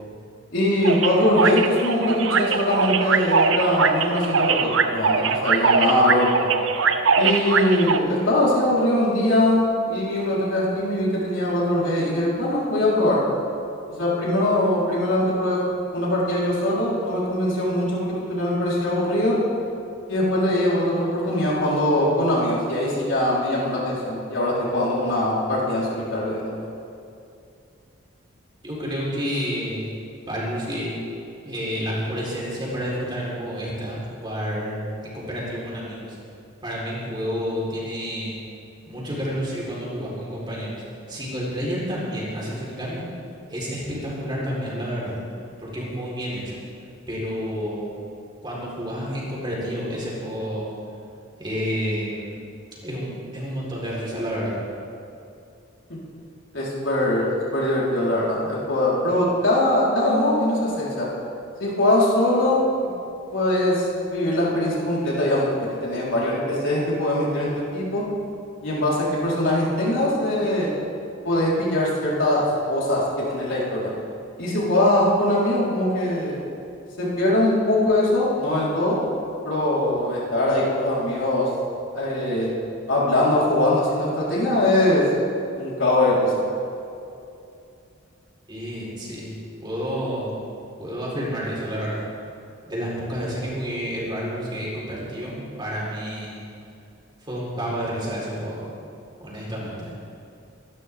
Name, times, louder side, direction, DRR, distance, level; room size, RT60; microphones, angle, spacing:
voice 1, 0.5-6.5 7.1-13.2 14.0-15.6 15.9-19.4 20.1-26.5 55.9-56.0 56.5-61.1 61.6-62.7 63.3-68.1 68.6-70.8 71.2-73.9 74.4-76.4 77.0-79.0 79.4-81.5 81.9-82.5 82.9-85.1 85.6-86.4, left 1 dB, 65° left, -6 dB, 4.2 m, -22 dB
sound 1, 0.8-8.0, right 5 dB, 65° right, 0.7 m, -22 dB
voice 2, 28.6-29.9 30.3-30.9 31.4-36.2 36.6-38.4 38.9-43.1 43.5-45.2 45.6-46.6 47.1-48.0 48.4-50.7 51.4-52.3 52.8-54.6 88.5-89.3 89.6-90.3 90.8-92.0 92.7-96.3 97.2-98.6 99.2-99.9, equal, 20° right, -6 dB, 4.1 m, -29 dB
25.0 x 13.0 x 3.6 m, 2.6 s
head